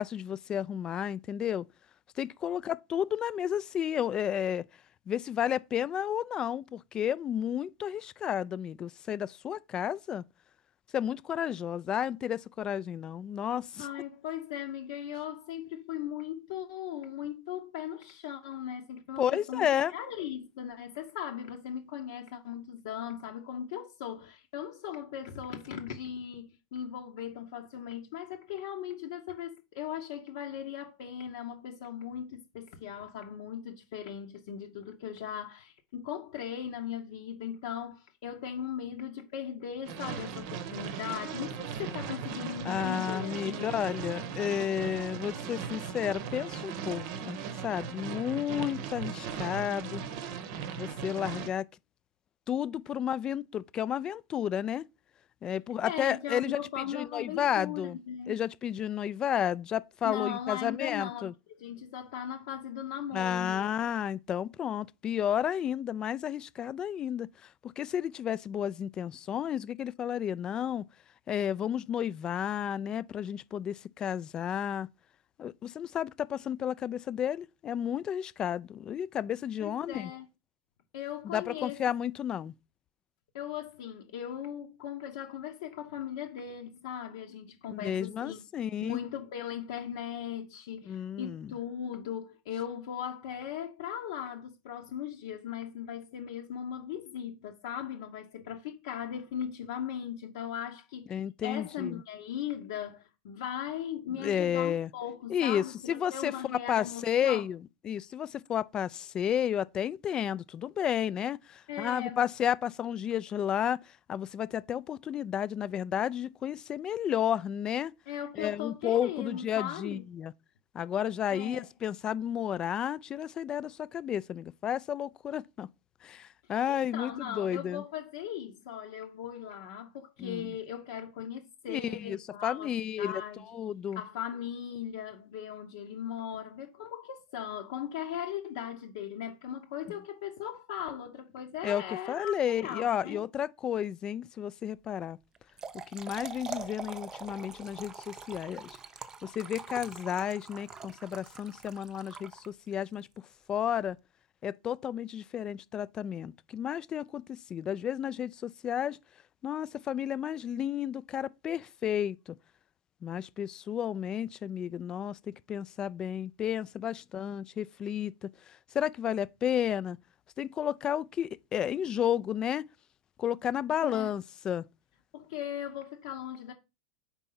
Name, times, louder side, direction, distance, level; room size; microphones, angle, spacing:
voice 1, 0.0-1.7 2.2-4.7 5.1-10.2 10.9-13.9 19.2-19.9 42.6-47.4 47.6-50.0 50.8-51.7 52.5-54.9 55.4-58.0 58.3-61.3 63.1-67.3 67.6-70.8 71.3-74.9 75.4-80.1 81.2-82.5 87.7-89.0 90.9-91.5 101.1-102.0 104.1-104.9 105.3-113.8 114.1-117.9 118.4-120.3 120.7-125.7 126.0-127.8 130.2-130.5 131.7-133.2 133.5-134.0 141.6-145.2 145.9-148.7 149.2-153.1 153.5-154.0 154.4-159.0 159.4-162.4 163.0-165.2 165.5-170.0 170.4-172.7 173.2-174.6, left 9 dB, 30° left, 0.3 m, -32 dB
voice 2, 13.8-44.0 55.8-58.4 60.0-61.3 61.6-63.7 79.6-80.3 80.9-81.8 83.3-88.4 88.8-101.1 101.4-107.4 111.7-112.2 118.1-120.0 121.3-121.7 126.7-132.7 133.0-133.4 134.0-143.2 173.8-174.1 175.1-176.5, left 9 dB, 60° left, 0.8 m, -38 dB
sound 1, 39.9-51.5, right 7 dB, 55° right, 0.8 m, -38 dB
Trickle dribble / Fill (with liquid), 145.3-152.8, right 5 dB, 20° right, 0.6 m, -44 dB
4.5 x 4.2 x 5.5 m
figure-of-eight pair, 85°, 3 cm